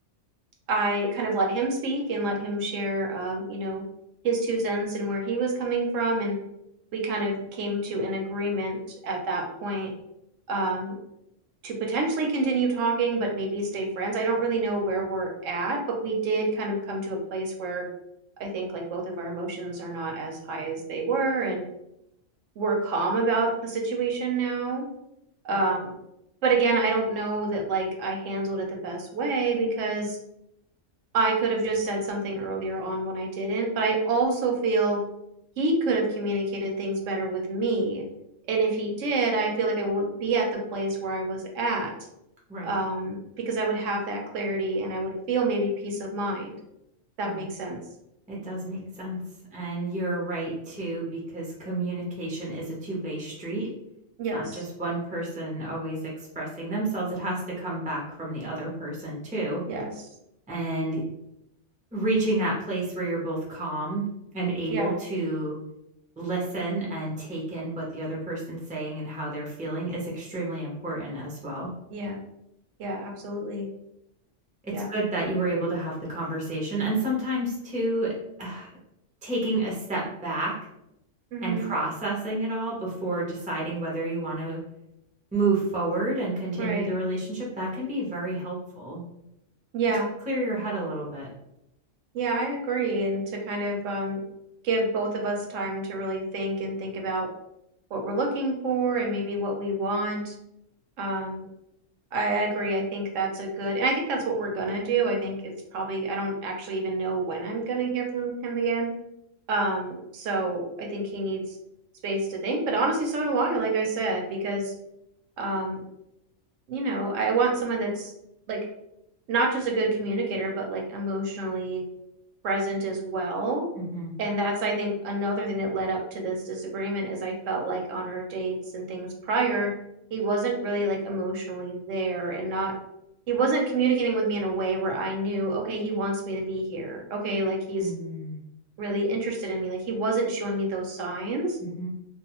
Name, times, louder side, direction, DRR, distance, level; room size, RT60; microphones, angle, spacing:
voice 1, 0.7-3.8 4.2-6.4 6.9-9.9 10.5-11.0 11.6-17.8 18.4-21.6 22.6-24.8 25.4-25.9 26.4-30.2 31.1-35.0 35.6-38.0 38.5-42.0 42.6-43.2 43.5-46.6 47.2-47.8 54.2-54.6 59.7-59.9 64.7-65.0 71.9-72.2 72.8-73.7 74.7-74.9 81.3-81.7 86.6-86.9 89.7-90.1 92.1-94.2 94.6-97.3 97.9-100.3 101.0-101.5 102.1-108.9 109.5-111.6 112.0-114.7 115.4-115.8 116.7-118.1 118.5-118.6 119.3-121.8 122.4-123.7 124.2-129.7 130.1-132.7 133.3-137.9 138.8-141.6, right 2 dB, 80° right, 1 dB, 1.0 m, -27 dB
voice 2, 48.3-49.2 49.5-53.7 54.3-59.6 60.5-61.0 61.9-64.1 64.3-65.6 66.2-71.7 74.6-78.7 79.2-80.6 81.4-84.6 85.3-89.0 90.3-91.3 123.8-124.1 137.8-138.4 141.6-141.9, right 2 dB, 10° right, -4 dB, 0.5 m, -30 dB
2.3 x 2.3 x 2.9 m, 0.82 s
omnidirectional pair, 1.3 m